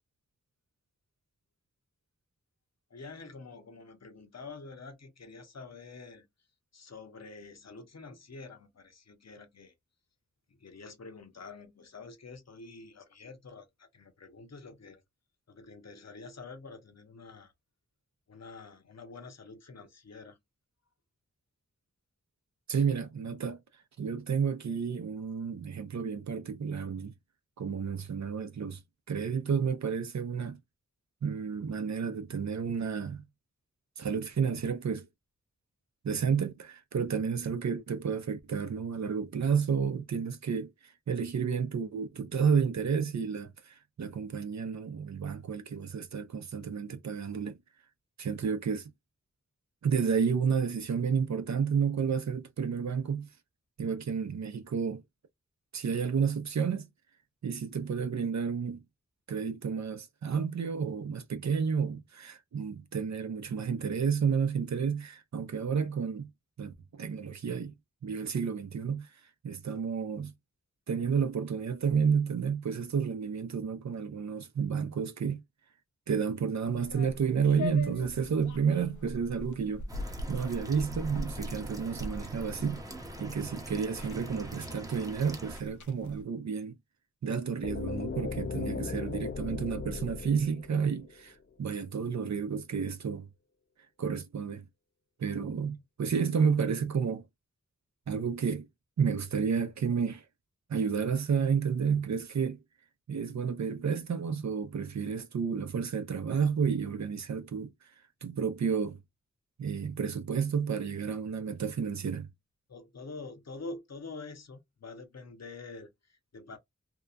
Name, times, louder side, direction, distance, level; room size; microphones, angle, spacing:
voice 1, 2.9-6.3 6.7-9.7 10.5-15.0 15.5-17.5 18.3-20.4 112.7-116.6, left 3 dB, 60° left, 0.8 m, -47 dB
voice 2, 22.7-23.6 24.0-27.1 27.6-28.8 29.1-30.6 31.2-33.2 34.0-35.1 36.0-47.6 48.2-48.9 49.8-53.3 53.8-55.0 55.7-56.9 57.4-58.8 59.3-66.3 66.6-67.7 68.0-69.1 69.4-70.3 70.9-75.4 76.1-82.8 83.2-86.7 87.2-93.3 94.0-94.6 95.2-97.2 98.1-98.7 99.0-100.2 100.7-102.6 103.1-107.7 108.2-109.0 109.6-112.3, right 6 dB, 70° right, 0.6 m, -31 dB
sound 1, 76.6-86.2, left 2 dB, 90° left, 0.6 m, -42 dB
sound 2, 79.9-85.6, right 1 dB, 10° right, 0.7 m, -44 dB
sound 3, 87.6-91.5, left 5 dB, 40° left, 0.5 m, -37 dB
2.8 x 2.2 x 2.4 m
wide cardioid pair, 60°, 29 cm